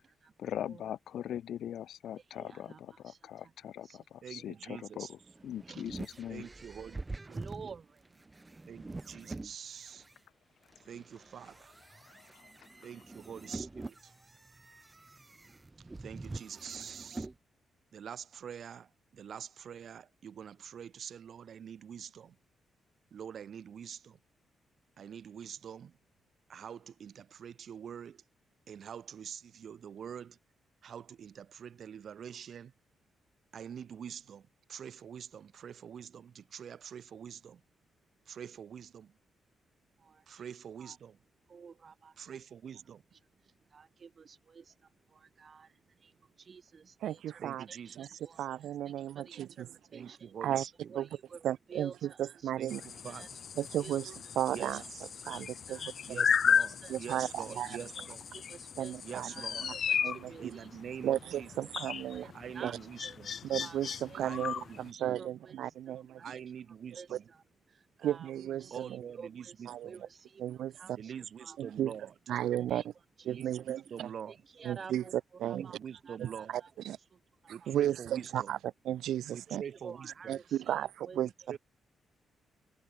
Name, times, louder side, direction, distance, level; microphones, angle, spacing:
voice 1, 0.4-5.2 5.4-6.5 12.1-12.7, left 10 dB, 70° left, 0.7 m, -41 dB
voice 2, 2.2-4.9 5.6-6.2 7.3-8.2 40.0-40.5 40.8-41.0 41.5-42.3 43.1-47.4 47.7-50.3 50.9-53.4 53.8-54.0 54.6-54.9 55.2-56.2 56.6-57.2 57.5-60.8 61.6-61.7 62.1-64.7 65.2-66.3 66.9-71.6 72.6-72.9 73.2-73.9 74.3-76.7 77.0-77.7 79.5-79.6 79.8-81.5, right 6 dB, 35° right, 2.1 m, -52 dB
voice 3, 4.2-5.1 6.3-7.0 7.3-7.4 8.7-10.1 10.9-11.7 12.8-14.1 16.0-17.3 17.9-22.4 23.1-24.2 25.0-25.9 26.5-28.2 28.7-30.4 30.8-32.7 33.5-37.6 38.3-39.1 40.3-41.2 42.2-43.0 47.4-48.2 49.9-51.0 52.6-53.4 54.5-54.7 56.1-58.2 59.0-59.7 60.4-61.5 62.3-63.3 64.2-65.2 66.2-67.2 68.7-70.0 71.0-72.1 73.2-74.4 75.4-76.6 77.5-78.5 79.3-80.1 81.5-81.6, right 8 dB, 50° right, 4.7 m, -45 dB
sound 1, 5.1-10.1 10.7-17.4, right 2 dB, 15° right, 0.9 m, -45 dB
voice 4, 47.0-47.7 48.0-48.1 48.4-49.7 50.4-50.6 51.0-51.1 51.4-51.9 52.2-52.8 53.6-54.8 55.3-56.2 56.9-57.8 58.8-59.3 59.6-59.7 60.0-60.3 61.0-62.3 62.6-62.7 63.4-64.5 65.0-66.2 68.0-69.0 69.7-69.9 70.4-70.7 71.6-71.9 72.3-72.8 73.3-74.1 74.6-75.0 75.4-75.7 76.2-76.3 76.8-77.0 77.5-79.6 80.3-81.3, right 11 dB, 85° right, 0.4 m, -34 dB
sound 2, 52.7-64.9, left 7 dB, 45° left, 0.5 m, -35 dB
wide cardioid pair, 160°, 0 cm